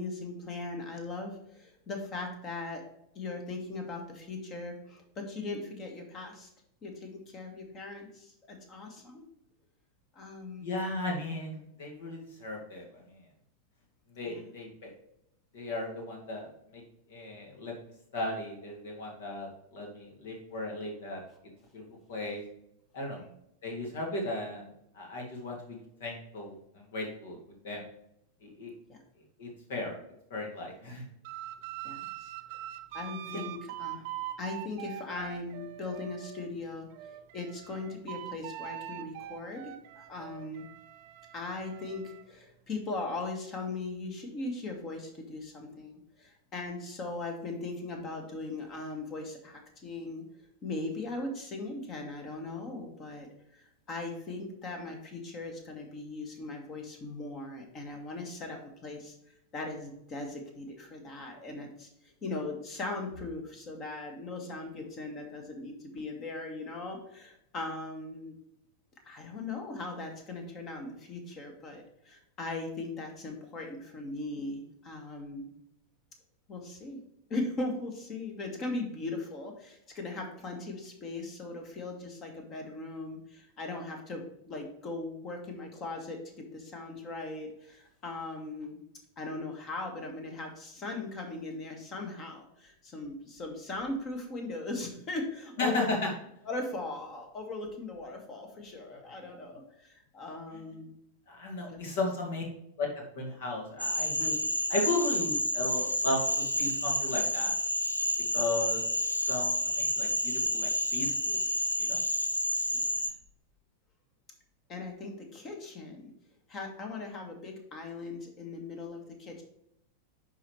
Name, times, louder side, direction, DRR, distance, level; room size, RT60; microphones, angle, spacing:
voice 1, 0.0-2.8 3.2-6.5 6.8-9.2 10.1-10.8 14.3-14.5 23.2-23.3 28.9-29.0 31.8-32.3 32.9-34.0 34.4-40.7 41.3-50.3 50.6-59.2 59.5-68.4 69.1-75.5 76.5-77.0 77.3-88.8 89.2-95.9 96.5-100.9 101.7-101.8 112.7-112.9 114.7-116.1 116.5-119.4, left 2 dB, 30° left, 3 dB, 1.9 m, -39 dB
voice 2, 10.6-13.0 14.2-14.9 15.5-16.5 16.7-16.8 17.1-21.2 21.7-21.8 22.1-22.4 22.9-23.2 23.6-24.6 24.9-27.4 27.6-27.8 28.4-28.7 29.4-30.0 30.3-31.0 33.3-33.4 95.6-96.1 101.3-102.4 102.8-102.9 103.1-104.4 104.7-107.5 108.3-108.8 109.3-111.4 111.8-112.0, left 2 dB, 55° left, 1 dB, 2.3 m, -35 dB
sound 1, 31.2-36.5 36.9-42.2, right 14 dB, 50° right, 0.5 m, -43 dB
Cricket / Frog, 103.8-113.1, left 1 dB, 85° left, 0.7 m, -30 dB
11.0 x 4.3 x 3.2 m, 0.78 s
figure-of-eight pair, 90°, 0 cm